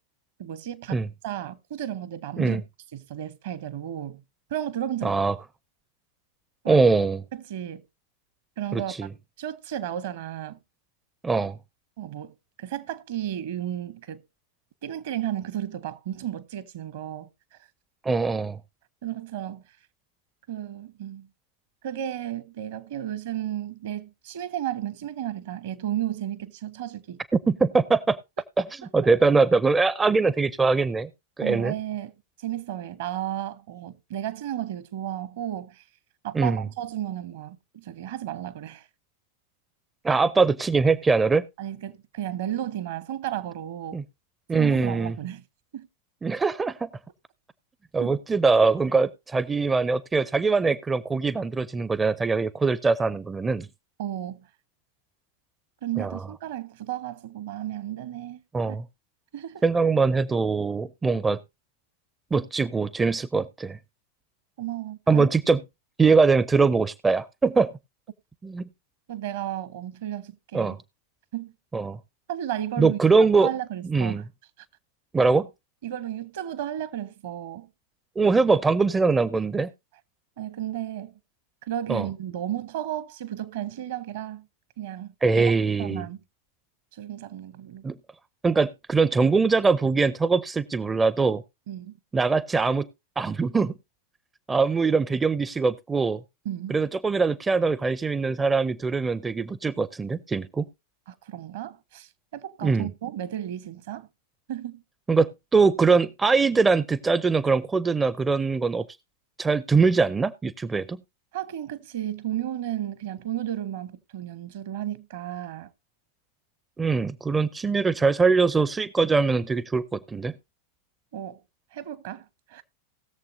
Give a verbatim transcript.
그 뭐지? 음, 박자, 코드 이런 거 내 맘대로 할 음. 수 있어. 내 스타일대로. 그런 거 들어본 적 있지? 아, 어, 그치? 그런 거 막 그렇지. 쇼츠 나오잖아. 어, 어, 뭐, 그 세탁기 음, 그 띠링띠링 하는 그 소리도 막 엄청 멋지게 치는 거. 어, 어. 그런 것처럼 그, 음. 그게 내가 피 요즘 내 취미생활이면 취미생활이다. 애 동요 재밌게 쳐, 쳐주기. 어, 대단하다. 그럼 애- 아기는 되게 좋아하겠네. 그 어, 애는. 애 재밌어, 해. 나, 어, 내가 치는 거 되게 좋아하고 아빠가 음. 쳐주면은 막 저기 하지 말라 그래. 아, 아빠도 치긴 해, 피아노를? 아니 그 그냥 멜로디만 손가락으로 음. 소리내지 말라 음. 그래. 아, 멋지다. 그러니까 자기만의, 어떻게, 해요? 자기만의 그런 곡이 만들어지는 거잖아. 자기가 코드를 짜서 하는 거면은. 어, 근데 또 야, 손가락이 굳어가지고 마음에 안 드네. 어. 생각만 해도 뭔가 멋지고 재밌을 것 같아. 고마워. 한번 나 직접 기회가 되면 들어보고 싶다, 야. 내가 원 들려줄게. 어, 어. 사실 나 이걸로 너 그런 유튜브도 거, 하려 그랬어. 음, 뭐라고? 이걸로 유튜브도 하려 그랬어. 어, 해봐. 방금 생각난 건데. 아니 근데 그러기엔 어. 너무 턱없이 부족한 실력이라 그냥 에이. 음악으로만 주름 잡는 걸로. 그러니까 그런 전공자가 보기엔 턱없을지 몰라도, 음, 나같이 아무, 아무, 아무 이런 배경 지식 없고, 음. 그래도 조금이라도 피아노에 관심 있는 사람이 들으면 되게 멋질 것 같은데? 재밌고? 아 그런가? 해볼까? 음. 동요? 메들리 진짜? 그러니까 또 그런 아이들한테 짜주는 그런 코드나 그런 건 없, 잘 드물지 않나? 유튜브에도? 하긴 그치. 동요는 그냥 동요들만 보통 연주를 하니까. 음, 그런 취미를 잘 살려서 수익까지 하면 되게 좋을 것 같은데? 어, 해볼까?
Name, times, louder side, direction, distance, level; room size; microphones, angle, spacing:
voice 1, 0.4-1.0 1.2-2.6 2.9-4.2 4.5-5.2 6.6-6.8 7.3-7.8 8.6-8.9 9.4-10.6 12.0-14.2 14.8-17.3 19.0-19.6 20.5-21.3 21.8-27.2 31.4-32.1 32.4-35.8 36.2-38.9 41.6-44.0 44.5-45.4 45.7-45.9 48.0-48.1 54.0-54.5 55.8-58.4 58.7-58.8 59.3-59.6 64.6-65.3 69.1-70.8 71.3-71.5 72.3-73.0 73.4-74.2 75.8-77.7 80.4-81.1 81.6-84.5 84.8-85.5 85.8-86.2 86.9-87.9 91.7-91.9 96.4-96.8 101.1-104.1 104.5-104.8 111.3-115.7 121.1-121.4 121.7-122.6, right 12 dB, 55° right, 0.9 m, -33 dB
voice 2, 5.0-5.3 6.7-7.2 8.7-9.1 11.2-11.6 18.0-18.6 27.3-28.2 28.6-31.1 31.4-31.7 36.3-36.6 40.0-41.5 43.9-44.0 44.5-45.1 46.2-46.9 47.9-53.7 56.0-56.2 58.5-58.8 59.6-61.4 62.3-63.8 65.1-65.6 66.0-67.7 68.4-68.7 70.5-70.8 71.7-72.0 72.8-73.5 73.8-74.2 75.1-75.5 78.2-79.7 81.9-82.1 85.2-86.0 87.8-88.0 88.4-91.4 92.1-92.9 93.2-93.7 94.5-96.2 96.7-100.7 102.6-102.9 105.1-108.8 109.4-111.0 116.8-120.3, right 4 dB, 15° right, 0.4 m, -22 dB
19.5 x 7.0 x 2.6 m
figure-of-eight pair, 90°, 0 cm